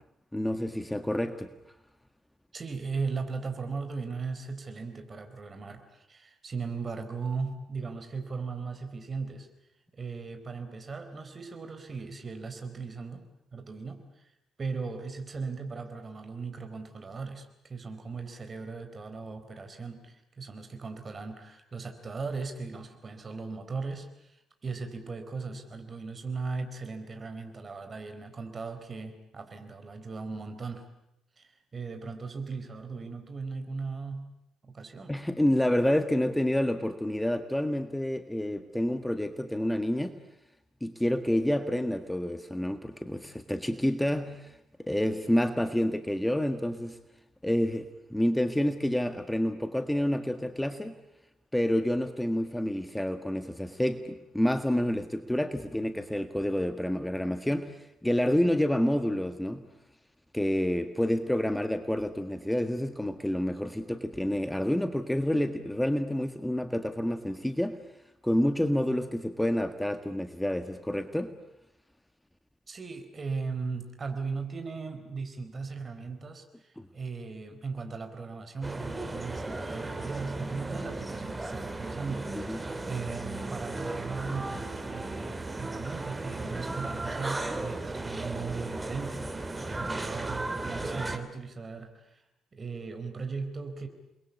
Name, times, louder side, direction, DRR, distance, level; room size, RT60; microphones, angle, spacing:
voice 1, 0.3-1.5 35.1-40.1 40.8-47.0 47.4-50.9 51.5-59.6 60.3-67.8 68.2-71.3 76.8-76.9 82.5-82.6, left 1 dB, 5° left, 9 dB, 1.7 m, -28 dB
voice 2, 2.5-9.5 9.9-13.2 13.5-14.2 14.6-24.4 24.6-30.9 31.4-34.3 34.6-35.1 72.7-84.6 84.9-92.2 92.5-93.9, right 4 dB, 35° right, 7 dB, 4.2 m, -38 dB
sound 1, 78.6-91.2, right 2 dB, 20° right, 2.8 m, -35 dB
29.5 x 22.0 x 8.4 m, 0.85 s
figure-of-eight pair, 45°, 0 cm